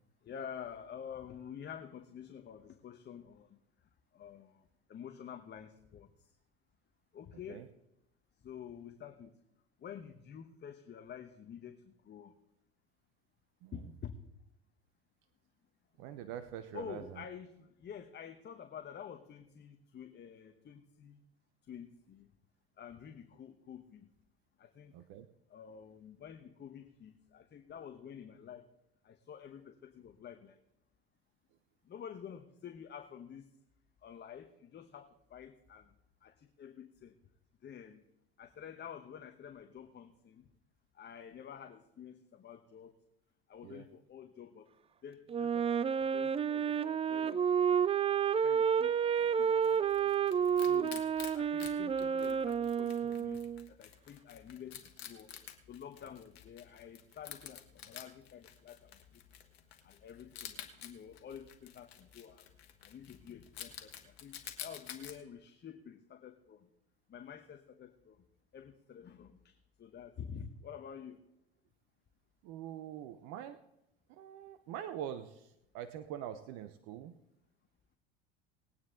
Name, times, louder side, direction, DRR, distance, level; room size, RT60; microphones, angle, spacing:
voice 1, 0.2-3.6 4.1-6.3 7.1-7.7 8.4-9.3 9.8-12.4 13.7-14.2 16.7-21.2 21.7-22.3 22.8-24.1 24.6-25.0 25.5-28.7 29.0-30.6 31.8-33.5 34.0-35.9 36.2-37.2 37.6-38.0 38.4-40.5 40.9-42.9 43.5-44.7 45.0-48.0 48.3-50.1 50.7-51.1 51.3-55.3 55.7-59.2 59.8-62.4 62.8-66.7 67.1-68.2 68.5-71.2, left 8 dB, 35° left, 6 dB, 1.2 m, -49 dB
voice 2, 16.0-17.2 24.9-25.3 43.6-43.8 72.4-73.6 74.1-77.2, right 10 dB, 65° right, 11 dB, 0.9 m, -44 dB
Wind instrument woodwind instrument, 45.3-53.7, right 7 dB, 20° right, 0.4 m, -30 dB
Wild animals, 49.2-65.2, left 10 dB, 85° left, 1.4 m, -51 dB
19.5 x 9.3 x 3.8 m, 0.83 s
hypercardioid pair, 80°, 30 cm